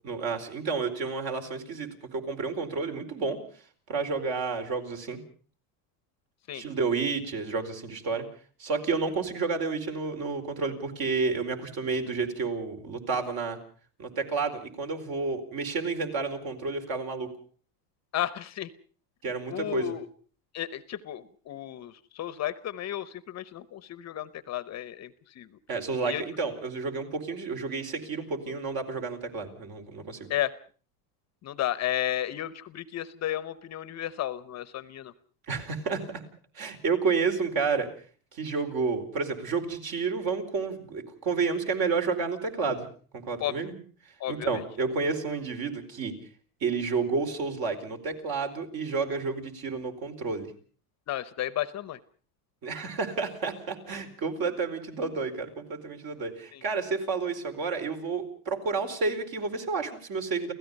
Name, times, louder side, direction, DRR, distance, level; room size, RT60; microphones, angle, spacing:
voice 1, 0.0-3.4 3.9-5.2 6.5-8.2 8.6-13.6 14.0-17.3 19.2-19.9 25.7-30.3 35.5-36.1 36.5-37.9 38.3-42.9 43.1-43.7 44.3-46.1 46.6-50.5 52.6-60.5, right 4 dB, 50° right, 6 dB, 4.5 m, -30 dB
voice 2, 18.1-18.7 19.5-20.1 20.5-25.5 26.0-26.2 30.3-30.5 31.4-35.1 43.4-43.5 44.2-44.6 51.1-52.0 56.5-56.6, left 12 dB, 35° left, 16 dB, 0.9 m, -33 dB
29.5 x 16.5 x 5.3 m, 0.43 s
supercardioid pair, 125°, 47 cm